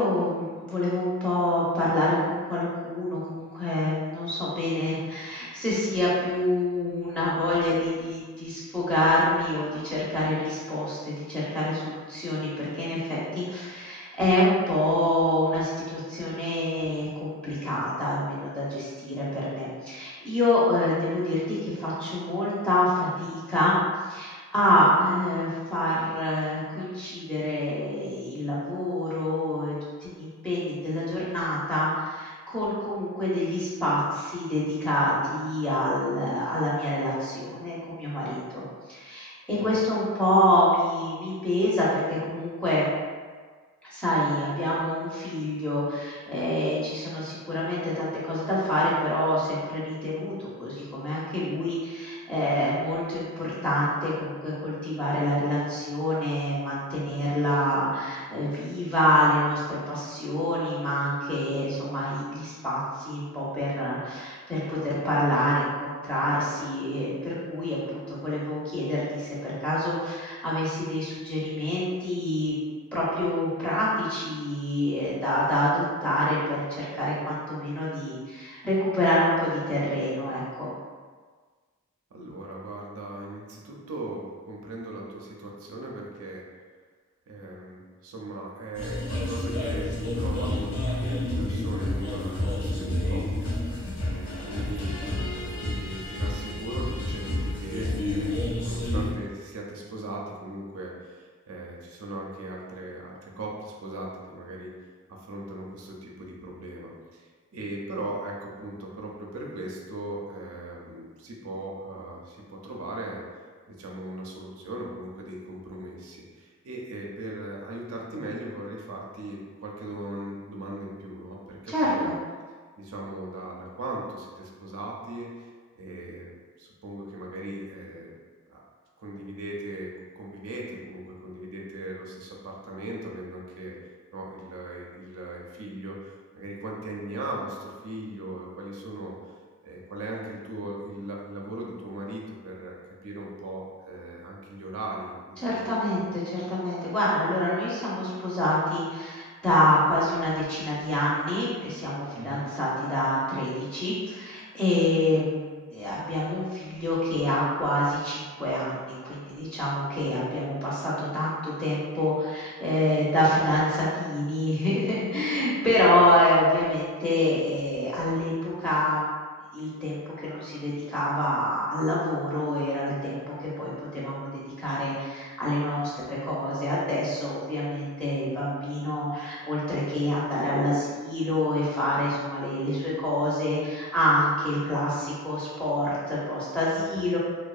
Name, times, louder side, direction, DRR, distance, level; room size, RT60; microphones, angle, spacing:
voice 1, 0.0-23.8 24.1-29.7 30.0-38.6 38.9-42.9 43.9-72.6 72.9-80.7 93.8-93.9 121.7-122.1 145.4-169.1 169.5-187.2, left 1 dB, 5° left, -9 dB, 0.5 m, -26 dB
voice 2, 82.1-86.4 87.3-93.8 94.1-104.7 105.1-107.3 107.5-113.2 113.7-122.1 122.8-125.5 125.8-126.3 126.6-128.1 128.5-128.6 129.0-133.7 134.1-139.2 139.6-142.7 143.0-145.1 145.5-145.8 152.1-152.4, right 1 dB, 80° right, -2 dB, 0.4 m, -38 dB
sound 1, 88.7-99.1, left 1 dB, 90° left, 0.6 m, -30 dB
2.7 x 2.1 x 2.3 m, 1.5 s
head